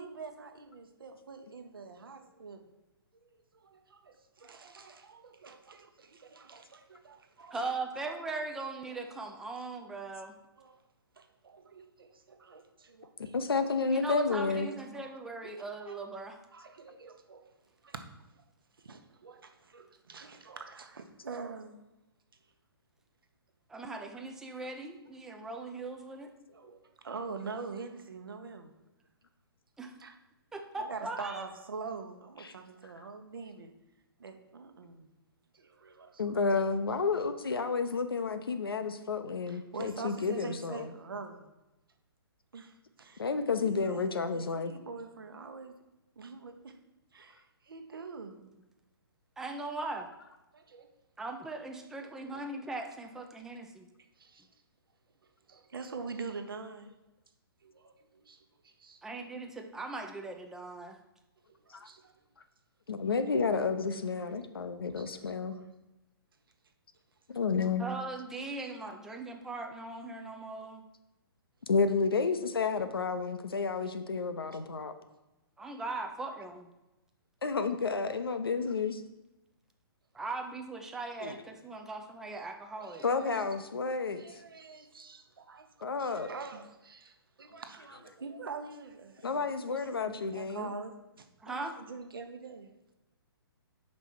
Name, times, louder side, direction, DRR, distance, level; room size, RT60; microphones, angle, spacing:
voice 1, 0.0-2.7 3.2-8.4 8.8-9.0 10.6-10.8 11.1-13.8 14.5-15.1 15.4-15.5 15.9-16.0 16.5-17.5 17.8-18.0 18.3-18.4 18.7-21.8 22.4-22.5 26.5-28.7 30.0-30.2 30.7-33.7 34.2-35.1 35.5-36.4 39.5-41.5 42.5-43.3 43.7-45.7 46.2-46.8 47.1-48.5 50.5-50.9 52.0-52.5 52.8-52.9 54.0-54.6 55.2-56.9 57.6-59.0 61.5-62.3 63.0-63.4 64.2-64.3 64.8-65.7 72.8-72.9 73.7-73.9 74.5-74.6 75.1-75.2 75.7-75.8 82.8-83.4 84.2-93.0, right 4 dB, 65° right, 6 dB, 0.9 m, -45 dB
voice 2, 7.5-10.3 13.9-16.4 23.7-26.3 29.8-29.9 30.5-31.4 49.4-50.1 51.2-53.9 59.0-61.0 67.8-70.8 75.6-76.7 80.1-83.5 91.4-91.7, right 3 dB, 5° right, 4 dB, 0.4 m, -39 dB
voice 3, 13.2-14.7 36.2-40.9 43.2-44.7 61.7-61.9 62.9-65.5 67.3-67.8 71.7-74.9 77.4-79.0 81.2-81.4 83.0-84.4 85.8-86.3 89.2-90.7, left 4 dB, 70° left, 9 dB, 0.7 m, -31 dB
5.3 x 4.5 x 6.1 m, 0.98 s
figure-of-eight pair, 125°, 13 cm